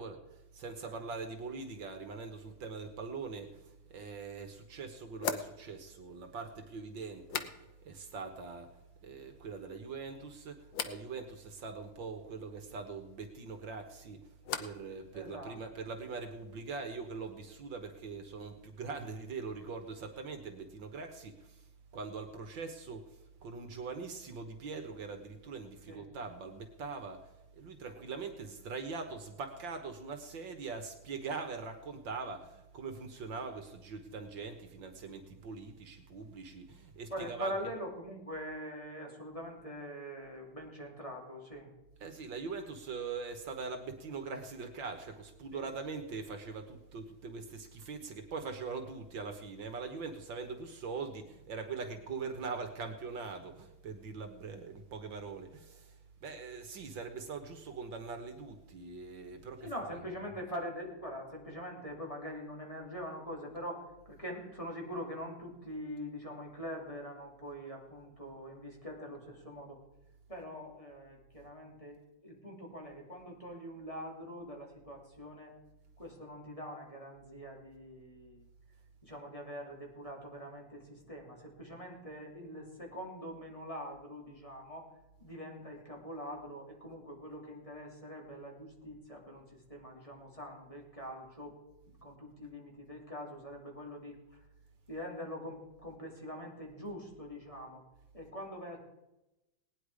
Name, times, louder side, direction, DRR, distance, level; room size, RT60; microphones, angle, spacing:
voice 1, 0.0-8.7 9.0-37.5 42.0-60.2, right 4 dB, 65° right, 6 dB, 2.0 m, -42 dB
sound 1, 3.9-4.0 5.2-8.0 8.3-8.9 9.2-9.9 10.7-11.1 13.5-14.9 15.2-15.8, left 7 dB, 65° left, 1.6 m, -42 dB
voice 2, 15.1-15.9 25.9-26.1 27.9-28.1 37.1-41.7 45.5-45.6 59.6-69.8 70.3-75.5 76.0-78.5 79.0-84.9 85.2-91.6 92.0-94.4 94.9-97.8 98.1-98.8, equal, 15° left, -1 dB, 3.1 m, -44 dB
19.0 x 10.0 x 5.0 m, 0.96 s
omnidirectional pair, 2.2 m